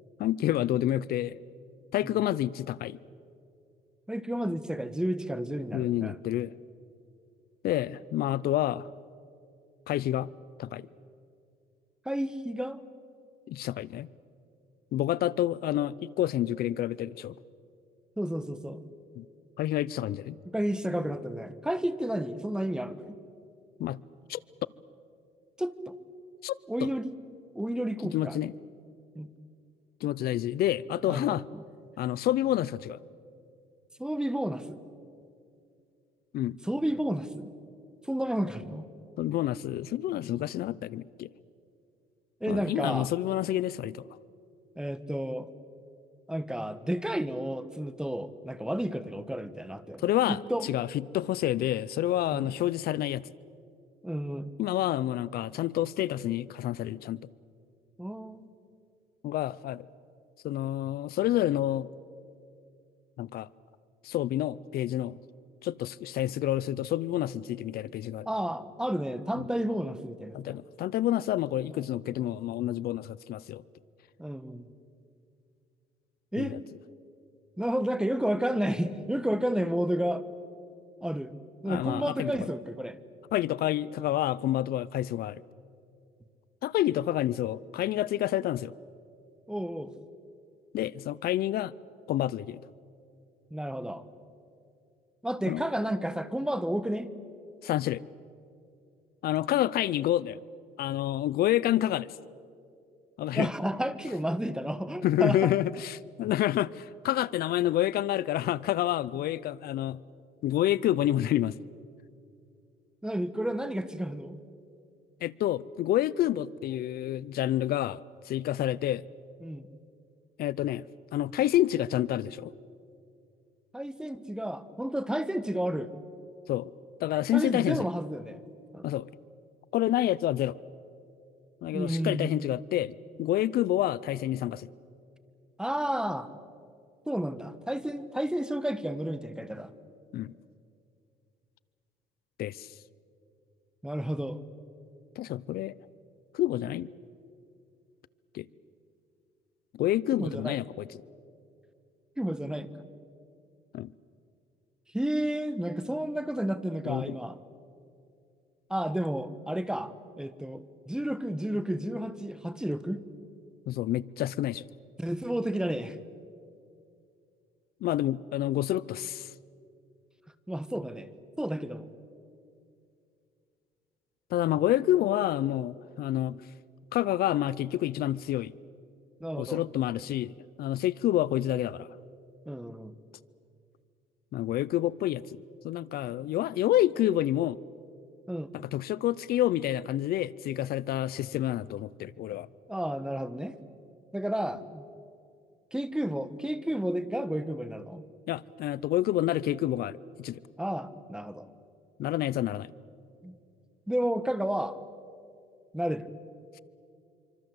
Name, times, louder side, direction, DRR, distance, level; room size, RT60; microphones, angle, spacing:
voice 1, 0.2-1.4 1.9-3.0 5.7-6.5 7.6-8.9 9.9-10.3 10.6-10.9 13.5-14.1 14.9-17.3 19.2-19.3 19.6-20.4 23.8-24.0 24.3-24.4 26.4-26.5 26.8-26.9 28.1-28.5 30.0-31.4 32.0-33.0 36.3-36.6 39.2-41.3 42.5-44.1 50.0-53.2 54.6-57.2 59.2-59.9 60.4-61.9 63.2-63.5 64.0-65.1 65.6-68.3 69.4-69.5 70.3-73.6 76.4-76.6 81.7-82.3 83.3-85.4 86.6-88.7 90.7-91.7 92.1-92.6 95.5-95.7 97.6-98.0 99.2-100.4 100.8-102.1 103.2-103.5 105.0-110.0 110.4-111.5 115.2-118.0 118.3-119.0 120.4-120.8 121.1-122.5 126.5-126.7 127.0-127.8 128.8-129.1 129.7-130.6 131.6-134.7 140.1-140.3 142.4-142.7 145.2-145.7 146.3-146.9 148.3-148.5 149.7-150.9 153.7-153.9 156.8-157.2 163.7-164.6 167.8-169.3 174.3-176.4 176.9-178.5 179.3-180.3 180.6-181.9 184.3-185.4 185.6-187.6 188.5-192.5 198.3-200.4 202.0-202.7, left 13 dB, 65° left, 21 dB, 0.6 m, -28 dB
voice 2, 4.1-6.1 12.0-12.8 18.2-18.8 20.4-23.2 25.6-25.9 26.7-27.2 27.5-28.4 29.1-29.3 31.1-31.6 34.0-34.8 36.6-37.5 38.1-38.9 42.4-43.1 44.8-45.5 46.3-50.7 52.3-52.5 54.0-54.5 58.0-58.5 68.3-70.4 71.7-71.8 74.2-74.7 76.3-76.6 77.6-80.2 81.0-81.3 81.6-83.0 89.5-89.9 93.5-94.0 95.2-97.1 103.3-105.5 113.0-114.4 119.4-119.7 123.7-125.9 127.3-128.4 128.7-128.9 131.7-132.3 135.6-136.3 137.1-139.7 143.8-144.4 150.2-150.6 152.2-152.7 154.9-157.4 158.7-163.0 165.0-166.0 170.5-171.1 171.4-171.9 179.2-179.6 182.5-182.9 188.3-188.5 192.7-193.6 194.1-194.9 195.7-198.0 200.6-201.5 203.2-203.4 203.9-204.8 205.7-206.1, right 1 dB, 5° right, 13 dB, 1.3 m, -31 dB
26.5 x 25.0 x 7.9 m, 2.4 s
cardioid pair, 110°, 17 cm